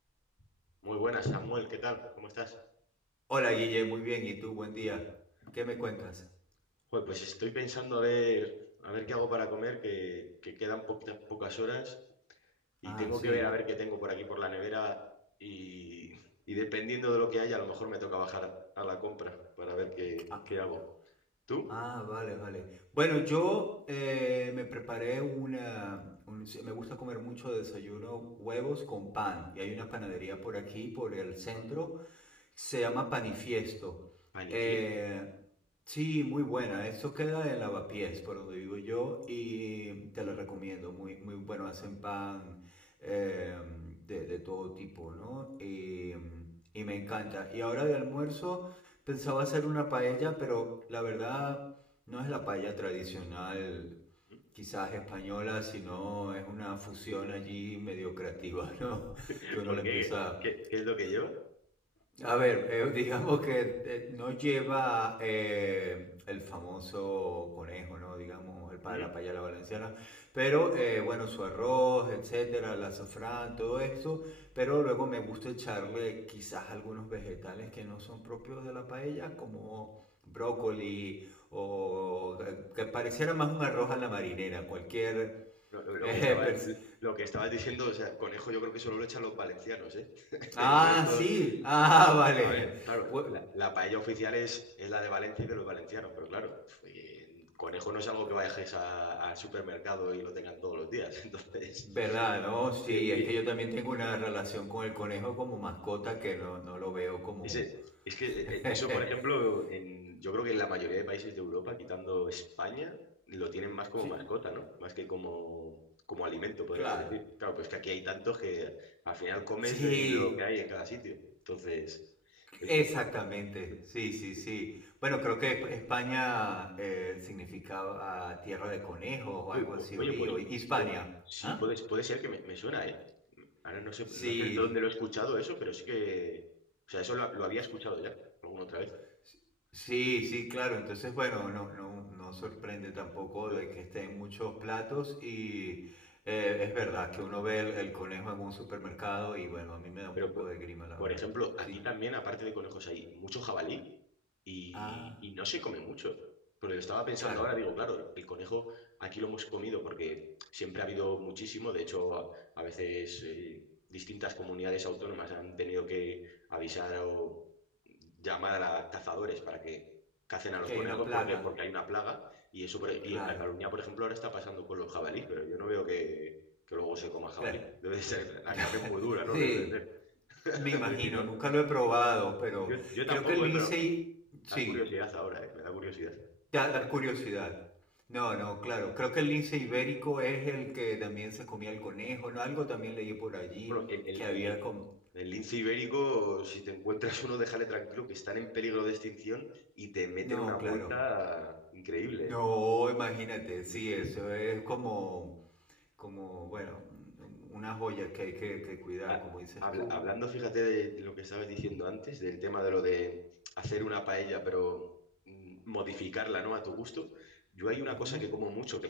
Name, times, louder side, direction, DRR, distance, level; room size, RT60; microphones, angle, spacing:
voice 1, 0.8-2.5 6.9-8.5 8.8-11.9 12.8-14.9 15.4-16.2 16.5-18.5 18.8-20.8 21.5-21.6 31.5-31.8 34.3-34.8 40.2-40.4 54.3-54.4 59.4-60.1 60.4-61.3 68.9-69.1 85.7-86.7 87.0-91.2 92.4-92.6 92.9-101.8 102.9-103.3 104.7-104.8 107.4-107.7 108.1-113.0 113.3-115.8 116.1-121.2 121.5-122.0 122.3-122.7 123.7-123.8 129.5-129.6 130.0-130.3 130.8-130.9 131.3-133.0 133.6-136.4 136.9-138.1 138.4-138.9 143.5-143.6 148.8-148.9 150.2-150.4 151.0-153.8 154.5-156.1 156.6-160.2 160.5-163.6 163.9-167.3 168.0-169.8 170.3-172.2 172.5-176.3 176.7-179.8 180.3-181.3 182.7-183.7 184.5-186.2 193.7-194.5 195.1-199.4 199.8-202.3 203.7-204.0 208.4-208.5 209.1-209.2 209.6-213.1 213.6-214.8 215.3-218.8, left 2 dB, 75° left, 3 dB, 4.6 m, -36 dB
voice 2, 3.3-5.0 5.5-6.2 12.8-13.4 21.7-22.6 22.9-32.3 32.6-34.0 34.5-35.3 35.9-46.4 46.7-51.6 52.1-53.9 54.5-60.3 62.2-79.9 80.3-85.3 86.0-86.6 90.5-92.7 93.1-93.3 101.8-107.6 108.4-109.0 114.0-114.1 116.7-117.1 119.7-120.2 122.5-131.0 131.4-131.6 134.1-134.6 139.7-143.7 143.9-151.2 151.7-151.8 154.7-155.2 157.2-157.4 170.7-171.4 173.1-173.4 177.4-177.5 178.5-178.9 179.3-179.7 180.6-182.7 183.1-183.9 184.3-184.8 186.5-187.5 188.1-193.7 194.2-194.8 200.2-200.9 202.3-205.3 206.0-209.5 209.8-209.9 218.1-218.2, equal, 5° left, 3 dB, 6.3 m, -35 dB
29.5 x 23.5 x 4.5 m, 0.62 s
head